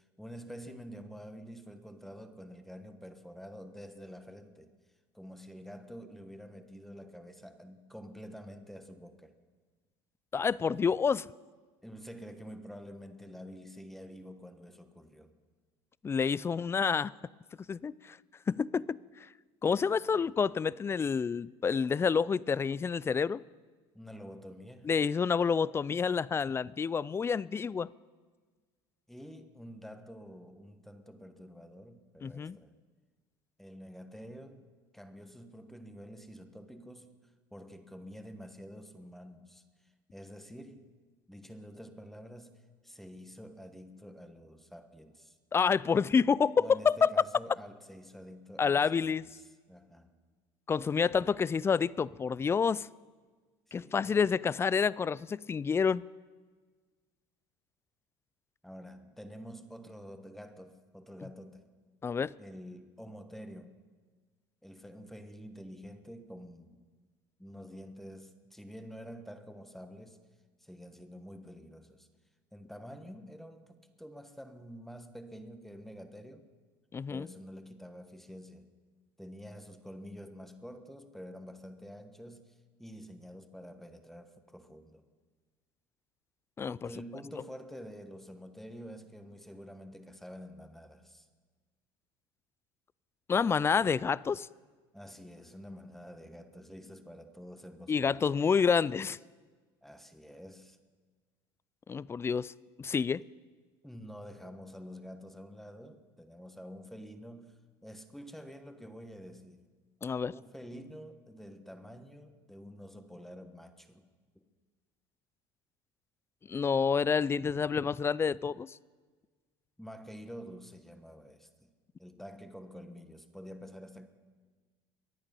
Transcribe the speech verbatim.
Un espécimen de Homo habilis fue encontrado con el cráneo perforado desde la frente, como si el gato le hubiera metido la cabeza completamente a su boca. ¡Ay, por Dios! Se cree que muy probablemente el habilis seguía vivo cuando eso ocurrió. Le hizo una... ¿Cómo se llama esto cuando te meten el, el de ese al ojo y te reinician el cerebro? Una lobotomía. Le hizo una lobotomía a la, la antigua, muy antigua. Y un dato un tanto perturbador, pero uh-huh. extra. El megaterio cambió sus propios niveles isotópicos porque comía demasiados humanos. Es decir, dicho en otras palabras, se hizo adicto a los sapiens. ¡Ay, por Dios! O en este caso, al, se hizo adicto al habilis. Consumía tanto que se hizo adicto, por Dios. Qué fáciles de cazar eran, con razón se extinguieron. Ahora, tenemos otro gato, otro gatote. A ver. El homoterio. El fe, un felino inteligente con unos dientes, si bien no eran tal como sables, seguían siendo muy peligrosos. En tamaño era un poquito más, más pequeño que el megaterio, uh-huh. pero eso no le quitaba eficiencia. Tenía sus colmillos más cortos, pero eran bastante anchos y diseñados para penetrar profundo. Ah, por el supuesto. Punto fuerte de los homoterios es que muy seguramente cazaban en manadas. ¿Una manada de gatos? Así es, una manada de gatos listos para todos. En y gatos muy grandes. Así es. Oh, por Dios, sigue. No dejamos a los gatos a un lado, tenemos a un felino. Escucha bien lo que voy a decir. A ver. Un felino del tamaño de un oso polar macho. ¿No era el diente de sable más grande de todos? Machairodus se llamaba este. El tanque con colmillos. Podía pesar hasta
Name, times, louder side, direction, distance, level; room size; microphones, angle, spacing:
voice 1, 0.0-4.7 5.1-9.3 11.8-15.3 23.9-24.9 29.1-32.7 33.6-34.7 34.9-37.2 37.5-40.9 41.3-45.3 46.6-50.1 53.7-54.2 58.6-61.7 62.4-63.8 64.6-66.8 67.4-70.2 70.6-72.1 72.5-76.5 77.1-78.7 79.2-85.1 86.8-91.3 94.9-98.4 99.8-100.8 103.8-109.7 110.3-114.0 114.3-114.4 119.8-121.7 122.0-124.1, equal, ahead, 1.3 m, -48 dB
voice 2, 10.3-11.3 16.0-17.1 17.7-18.2 18.5-19.0 19.6-23.4 24.8-27.9 32.2-32.6 45.5-47.1 48.6-49.2 50.7-52.9 53.7-56.0 62.0-62.3 76.9-77.3 86.6-86.9 93.3-94.5 97.9-99.2 101.9-102.5 102.8-103.2 110.0-110.3 116.5-118.8, left 6 dB, 20° left, 0.3 m, -28 dB
23.0 x 8.8 x 5.4 m
supercardioid pair, 90°, 13 cm